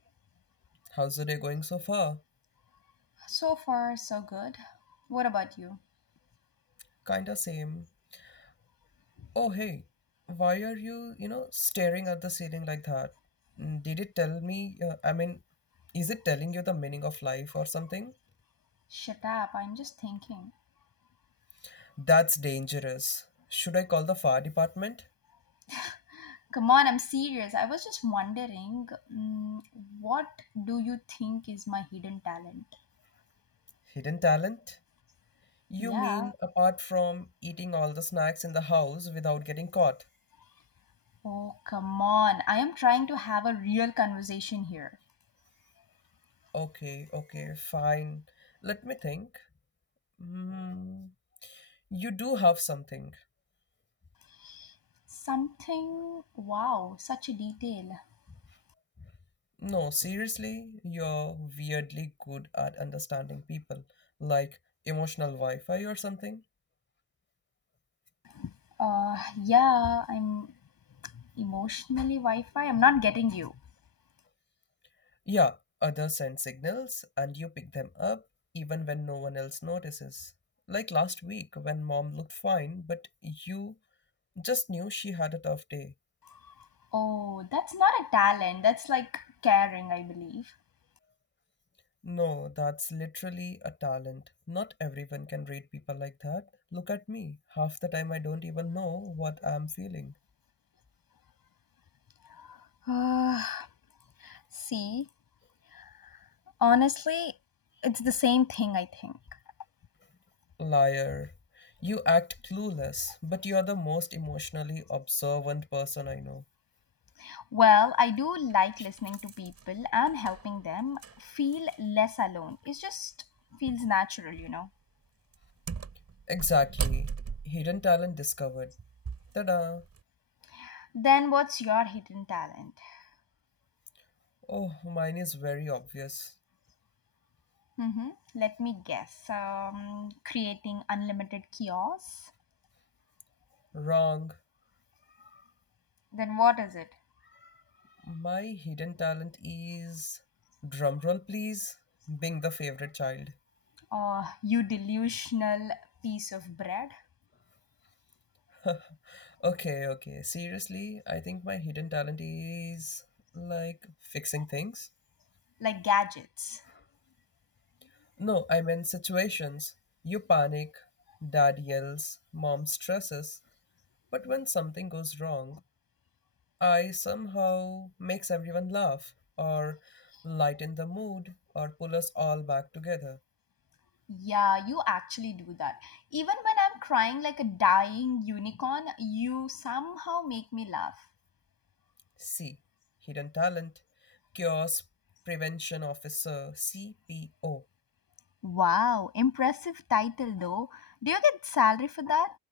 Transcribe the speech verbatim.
How's the day going so far? So far, so good. What about you? Kinda same. Oh, hey, why are you, you know, staring at the ceiling like that? Mm, Did it tell me, uh, I mean, is it telling you the meaning of life or something? Shut up, I'm just thinking. That's dangerous. Should I call the fire department? Come on, I'm serious. I was just wondering, mm, what do you think is my hidden talent? Hidden talent? You Yeah. mean apart from eating all the snacks in the house without getting caught? Oh, come on. I am trying to have a real conversation here. Okay, okay, fine. Let me think. Hmm, you do have something. Something. Wow, such a detail. No, seriously, you're weirdly good at understanding people, like emotional Wi Fi or something. Uh, yeah, I'm emotionally Wi Fi. I'm not getting you. Yeah, others send signals and you pick them up even when no one else notices. Like last week when mom looked fine, but you just knew she had a tough day. Oh, that's not a talent. That's like caring, I believe. No, that's literally a talent. Not everyone can read people like that. Look at me. Half the time I don't even know what I'm feeling. See, honestly, it's the same thing, I think. Liar. You act clueless, but you're the most emotionally observant person I know. Well, I do like listening to people and helping them feel less alone. It just feels natural, you know. Exactly. Hidden talent discovered. Ta-da. Then what's your hidden talent? Oh, mine is very obvious. Mm-hmm. Let me guess. Um, creating unlimited chaos. Wrong. Then what is it? My hidden talent is drumroll please, being the favorite child. Oh, you delusional piece of bread. Okay, okay. Seriously, I think my hidden talent is like fixing things. Like gadgets. No, I mean situations. You panic, dad yells, mom stresses, but when something goes wrong, I somehow makes everyone laugh or lighten the mood or pull us all back together. Yeah, you actually do that. Even when I'm crying like a dying unicorn, you somehow make me laugh. C. Hidden talent. Chaos Prevention Officer C P O. Wow, impressive title though. Do you get salary for that?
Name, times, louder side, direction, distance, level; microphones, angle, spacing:
voice 1, 0.9-2.2 7.1-7.9 8.1-8.5 9.3-9.8 10.3-13.1 13.6-15.4 15.9-18.1 21.6-23.2 23.5-25.0 33.9-34.8 35.7-40.0 46.5-48.2 48.6-49.4 50.2-51.1 51.4-53.2 59.6-63.8 64.2-64.6 64.9-66.4 75.3-78.2 78.5-80.3 80.7-83.8 84.4-85.9 92.0-96.5 96.7-100.1 110.6-111.3 111.6-116.4 118.8-118.9 126.3-127.1 127.4-128.7 129.3-129.8 134.5-136.3 143.7-144.4 145.3-145.4 147.4-147.5 148.0-150.2 150.6-151.7 152.1-153.3 158.6-163.0 163.3-164.9 166.7-166.8 168.2-169.7 170.0-170.8 171.2-173.4 174.1-175.6 176.6-179.1 179.4-183.2 192.2-192.6 193.1-193.7 194.3-194.8 195.3-197.6, left 4 dB, 25° left, 5.1 m, -31 dB
voice 2, 3.2-4.7 5.1-5.8 18.9-20.5 25.7-32.6 35.8-36.3 41.2-44.9 54.4-54.7 55.3-58.0 68.3-68.5 68.8-70.5 71.4-73.6 86.3-86.5 86.9-90.4 102.4-102.6 102.9-103.7 104.2-105.1 105.7-105.8 106.6-107.4 107.8-109.1 117.2-123.1 123.6-124.7 130.5-133.0 137.8-142.2 146.1-146.9 153.9-157.0 165.6-166.6 184.1-191.0 198.4-202.3, left 8 dB, 45° left, 7.6 m, -29 dB
sound 1, 117.7-117.8 118.5-122.0 122.3-122.4 123.7-123.9 124.3-124.7 125.3-129.3 129.8-130.0, right 5 dB, 30° right, 5.0 m, -38 dB
supercardioid pair, 75°, 47 cm